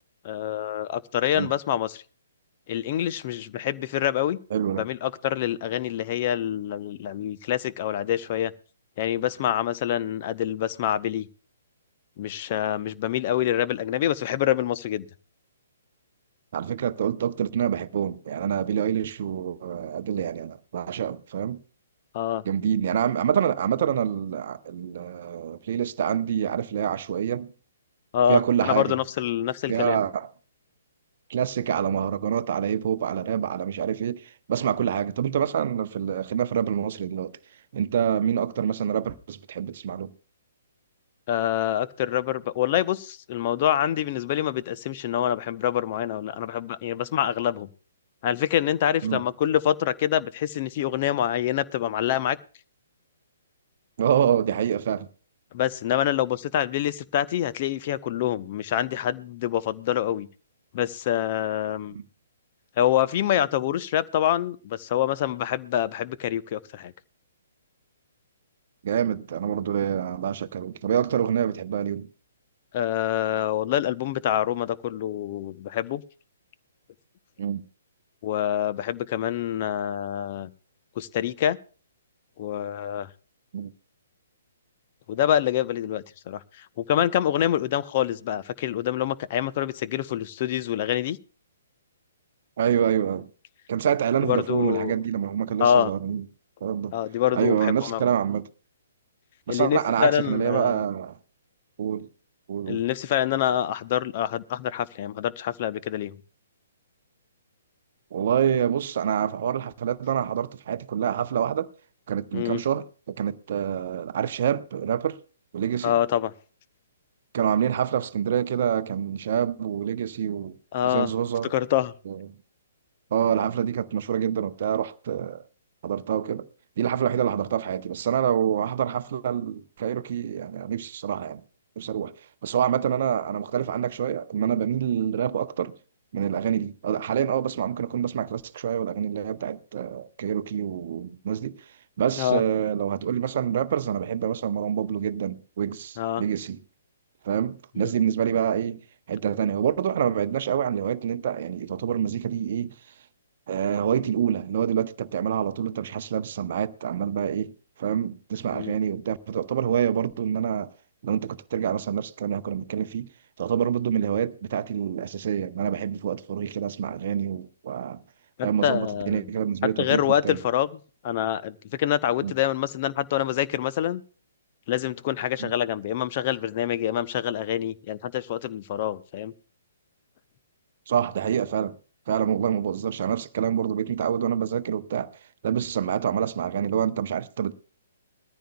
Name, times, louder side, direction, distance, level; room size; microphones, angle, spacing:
voice 1, 0.2-2.0 2.7-4.4 4.7-8.5 9.0-11.3 12.2-15.1 22.1-22.4 28.1-30.0 41.3-47.7 48.2-52.4 55.5-60.3 60.7-61.9 62.8-66.9 72.7-76.0 78.2-80.5 81.0-81.6 82.4-83.1 85.1-91.2 94.2-95.0 95.6-95.9 96.9-98.1 99.5-100.8 102.7-106.1 112.3-112.6 115.8-116.3 120.7-121.1 121.5-121.9 142.2-142.4 146.0-146.2 147.8-147.9 158.5-158.8 168.4-169.2 169.8-170.7 171.0-174.0 174.7-179.3, left 11 dB, 40° left, 0.7 m, -26 dB
voice 2, 4.5-4.8 16.5-21.6 22.4-27.5 28.3-28.9 29.7-30.3 31.3-37.3 37.7-40.1 49.0-49.2 54.0-55.1 61.9-62.0 68.8-72.1 77.4-77.6 83.5-83.7 92.6-93.3 93.7-96.2 96.6-96.9 97.3-98.5 99.5-101.2 101.8-102.1 102.5-102.8 108.1-111.7 112.1-115.2 115.5-115.9 117.3-120.6 120.8-121.5 122.1-122.3 123.1-125.4 125.8-126.5 126.8-131.4 131.8-132.1 132.4-135.7 136.1-141.6 142.0-146.6 147.2-148.8 149.1-152.7 153.5-157.5 157.8-160.7 161.0-163.1 163.4-168.0 168.4-170.4 172.2-172.3 175.4-175.5 180.9-181.8 182.1-185.2 185.4-187.5, right 9 dB, 50° right, 0.7 m, -26 dB
21.0 x 14.0 x 2.3 m
figure-of-eight pair, 125°, 0 cm